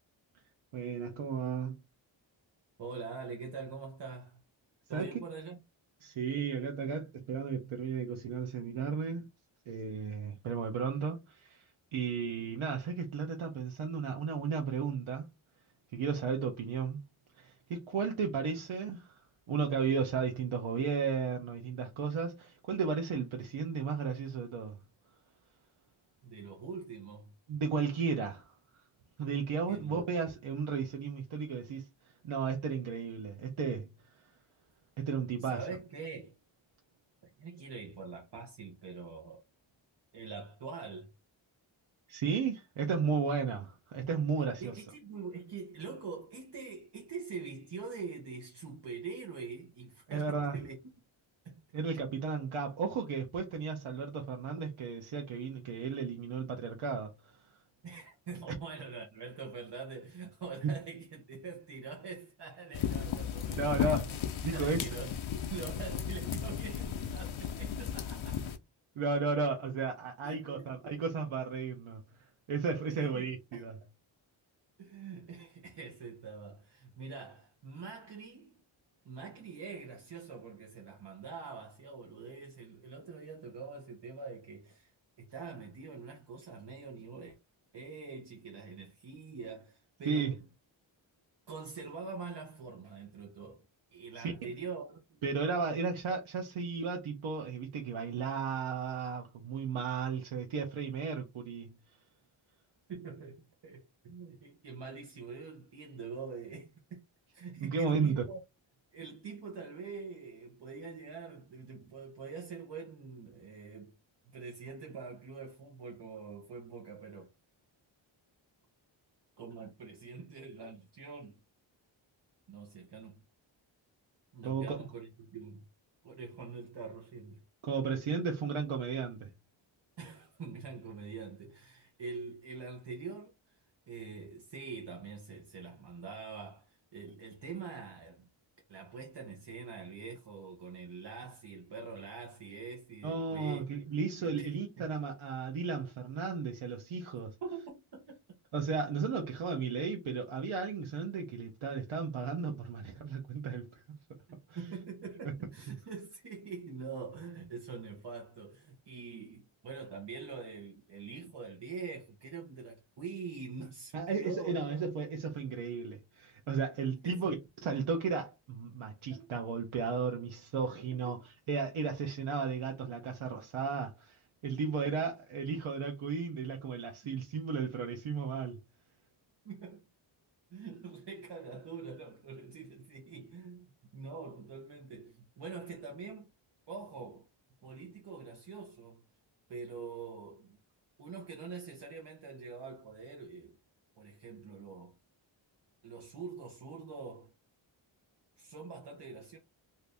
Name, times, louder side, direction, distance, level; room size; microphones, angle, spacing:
voice 1, 0.7-1.8 4.9-5.2 6.0-9.3 9.7-11.6 11.9-15.3 15.9-17.0 17.4-19.1 19.5-24.8 27.5-28.4 29.2-31.9 32.2-33.9 35.0-35.6 42.1-44.7 50.1-50.6 51.7-57.1 60.6-60.7 63.5-64.1 64.4-64.8 69.0-72.0 72.5-73.7 90.1-90.3 94.2-94.5 95.2-101.7 107.6-108.2 124.4-124.8 127.6-129.3 143.0-147.3 148.5-154.0 163.9-167.3 167.6-171.2 171.5-178.6, right 5 dB, 85° right, 0.8 m, -34 dB
voice 2, 2.8-4.4 4.9-5.6 26.2-27.3 29.7-30.1 35.4-36.3 37.2-39.4 40.1-41.1 44.6-50.8 51.4-51.6 57.8-64.1 64.5-65.2 65.5-68.5 70.2-70.8 72.9-73.2 73.5-73.7 74.8-78.6 79.0-84.9 85.2-87.4 87.7-90.3 91.5-93.6 93.9-95.2 102.9-107.0 107.3-108.4 108.9-113.9 114.3-117.3 119.4-121.4 122.5-123.2 124.3-125.6 126.0-127.4 130.0-138.3 138.7-143.7 144.2-144.5 144.8-144.9 147.4-148.2 154.3-164.6 166.8-167.4 169.1-169.3 170.7-171.1 179.4-179.9 180.5-186.3 186.7-187.3 187.6-189.0 189.5-190.6 191.0-193.6 194.0-195.0 195.8-197.3 198.4-199.4, right 5 dB, 55° right, 0.9 m, -45 dB
sound 1, 62.7-68.6, left 8 dB, 75° left, 0.6 m, -35 dB
2.8 x 2.6 x 3.3 m
wide cardioid pair, 180°, 48 cm